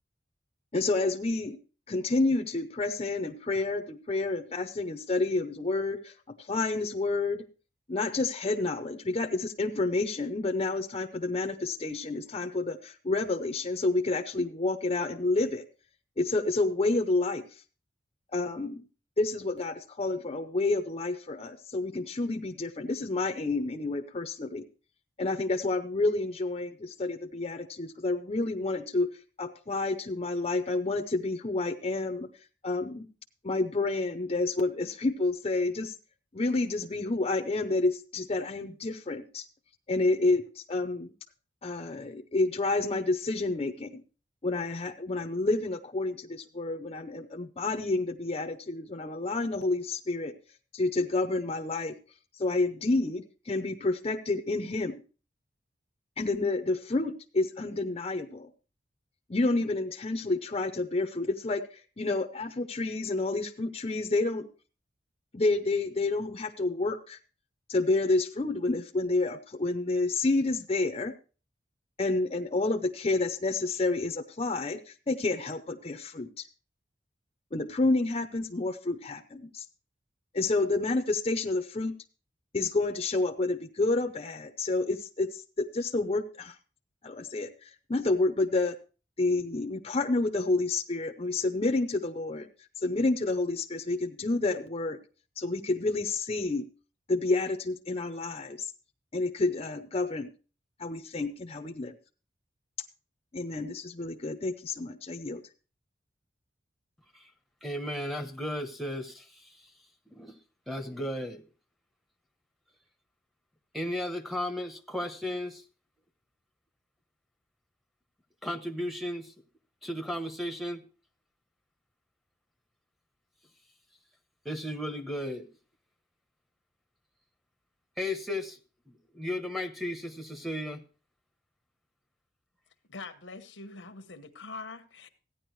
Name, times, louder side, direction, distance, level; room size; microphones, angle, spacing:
voice 1, 0.7-1.6 1.9-7.4 7.9-15.6 16.2-17.5 18.3-18.8 19.2-24.7 25.2-29.1 29.4-32.3 32.6-33.1 33.4-35.9 36.3-39.5 39.9-41.1 41.6-44.0 44.4-50.3 50.7-51.9 52.4-55.0 56.2-58.5 59.3-64.5 65.3-67.2 67.7-71.1 72.0-76.5 77.5-79.6 80.3-81.9 82.5-86.6 87.0-88.8 89.2-92.5 92.8-95.0 95.4-96.7 97.1-98.7 99.1-100.3 100.8-101.9 103.3-105.4, left 2 dB, 30° left, 0.6 m, -29 dB
voice 2, 107.6-109.3 110.1-110.3 110.7-111.4 113.7-115.6 118.4-119.3 119.8-120.8 124.4-125.5 128.0-128.6 128.9-130.8, left 1 dB, ahead, 0.9 m, -34 dB
voice 3, 132.9-135.1, left 3 dB, 85° left, 1.0 m, -43 dB
14.5 x 9.8 x 3.1 m
head